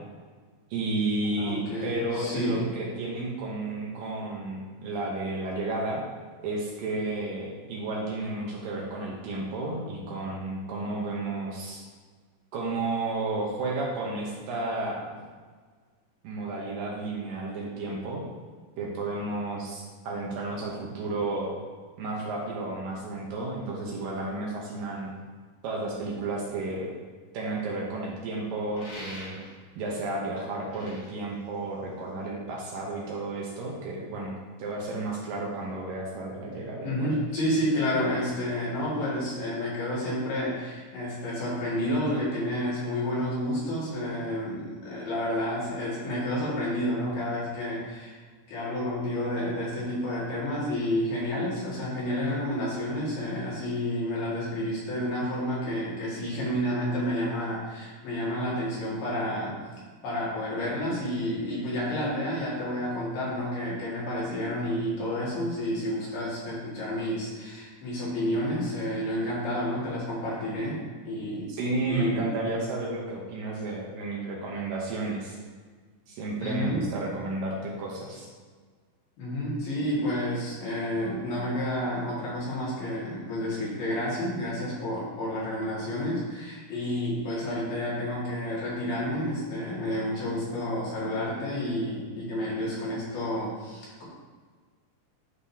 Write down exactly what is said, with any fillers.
Ah, ok, Y, pero lo sí. que tiene en común con la de la llegada es que igual tiene mucho que ver con el tiempo y con cómo vemos, cómo juega con esta modalidad lineal del tiempo, que podemos adentrarnos al futuro más rápido o más lento. Entonces, igual a mí me fascinan todas las películas que tengan que ver con el tiempo, eh, ya sea viajar por el tiempo, recordar el pasado y todo esto, que bueno, te va a ser más claro cuando veas la de la llegada igual. Ujú. Sí, sí, claro, este, no, pues eh, me quedo siempre este, sorprendido porque tienes muy buenos gustos. Eh, eh, la verdad, es, es- me quedo sorprendido, ¿no? Cada vez que, que hablo contigo de, de este tipo de temas y geniales, o sea, geniales recomendaciones. Eh, así me las describiste de una forma que, que sí, genuinamente me llama, me llama la atención para, para poder verlas y, y pues ya que las vea ya te voy a contar, ¿no? qué, qué me parecieron y, y todo eso. Si, si buscas escuchar mis, mis opiniones, eh, yo encantado, ¿no? Te las compartiré y, Sí, me y encantaría saber lo que opinas de, de mis recomendaciones. Siempre me ujú. gusta recomendarte cosas. Ujú. Sí, pues eh, no me queda otra cosa más que pues decirte gracias, gracias por, por las recomendaciones y pues ahorita ya tengo que retirarme, este, me dio mucho gusto saludarte y, y que me ayudes con esto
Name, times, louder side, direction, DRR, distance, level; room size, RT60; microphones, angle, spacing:
voice 1, 0.7-6.0 6.4-11.8 12.5-15.2 16.2-18.2 18.8-21.5 22.0-25.1 25.6-26.9 27.3-29.4 29.8-37.1 71.5-75.4 76.1-78.3, right 2 dB, 70° right, -3 dB, 2.4 m, -32 dB
voice 2, 1.4-2.7 36.8-48.2 48.5-59.6 60.0-71.5 71.8-72.3 76.4-76.8 79.2-94.0, left 1 dB, 70° left, -7 dB, 3.8 m, -30 dB
sound 1, 28.7-29.7 30.5-32.2, left 1 dB, 50° left, 2.5 m, -44 dB
11.0 x 5.1 x 2.8 m, 1.5 s
omnidirectional pair, 4.6 m